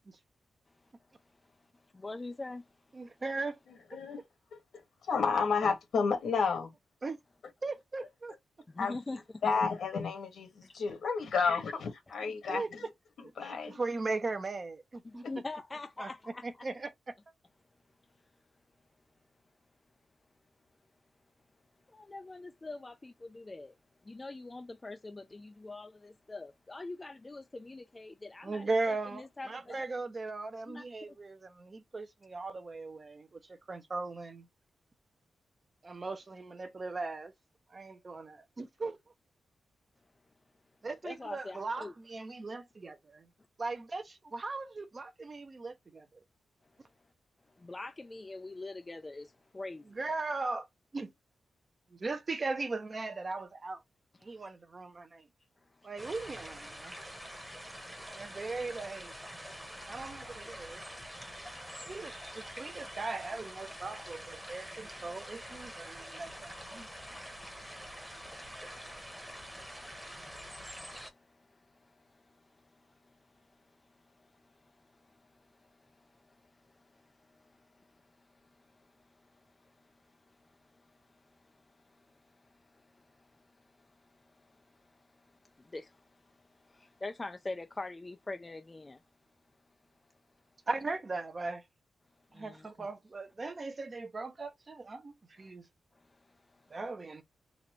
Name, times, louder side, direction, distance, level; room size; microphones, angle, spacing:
voice 1, 1.4-2.6 8.7-9.6 10.6-10.8 15.0-16.5 21.9-23.8 24.0-29.8 30.7-31.2 41.0-41.9 47.6-50.0 55.7-55.9 57.4-58.1 59.4-59.9 61.1-61.9 66.8-89.0 92.3-92.9 95.9-96.8, left 2 dB, 20° left, 0.4 m, -47 dB
voice 2, 2.9-3.6 3.9-4.0 7.0-7.2 7.6-8.3 12.5-12.7 13.2-15.3 16.0-16.1 16.4-17.1 28.4-34.5 35.8-37.3 37.7-39.0 40.8-43.3 43.6-46.2 49.9-50.7 50.9-51.1 51.9-53.8 54.2-55.3 55.8-56.9 58.1-59.1 59.9-60.8 61.9-66.9 90.7-91.6 92.3-95.7 96.7-97.2, right 3 dB, 30° right, 0.7 m, -38 dB
voice 3, 5.1-6.7 8.8-9.0 9.4-12.9 13.2-13.8, left 5 dB, 75° left, 1.5 m, -31 dB
sound 1, 56.0-71.1, equal, ahead, 1.0 m, -46 dB
4.1 x 2.5 x 3.0 m
wide cardioid pair, 155°, 0 cm